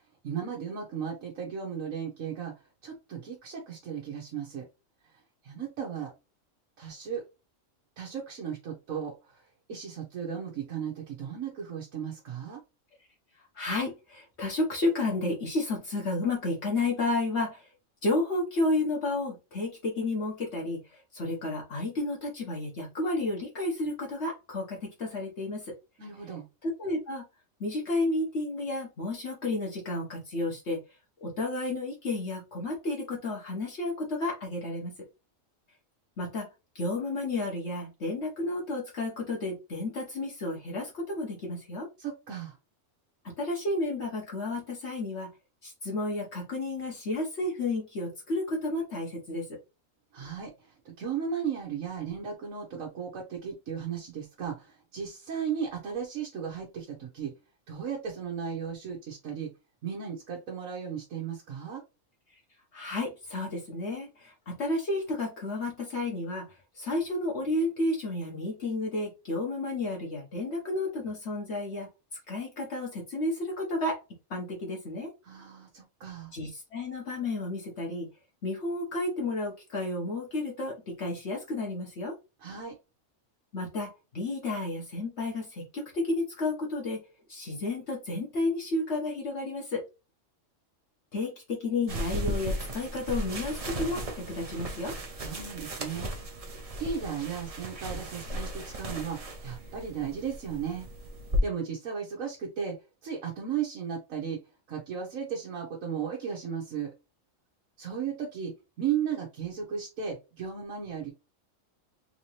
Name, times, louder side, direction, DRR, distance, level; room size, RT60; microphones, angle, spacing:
voice 1, 0.2-2.5 2.8-4.7 5.4-6.1 6.8-7.2 8.0-9.4 9.7-12.6 26.0-26.4 42.0-42.6 50.1-57.3 57.7-59.5 59.8-61.8 75.2-76.3 82.4-82.7 95.2-96.1 96.8-100.9 101.4-104.4 104.7-106.9 107.8-111.1, right 7 dB, 85° right, -2 dB, 1.3 m, -35 dB
voice 2, 13.5-17.7 18.0-25.7 26.6-27.2 27.6-30.8 31.2-34.9 36.2-36.5 36.7-41.9 43.4-45.3 45.6-49.4 62.7-66.4 66.7-71.9 72.3-74.0 74.3-75.1 76.3-78.1 78.4-82.1 83.5-87.0 87.3-89.8 91.1-94.9, left 2 dB, 60° left, -2 dB, 1.2 m, -32 dB
sound 1, 91.9-101.4, equal, 35° right, 0.6 m, -36 dB
3.7 x 2.8 x 3.0 m, 0.27 s
omnidirectional pair, 1.4 m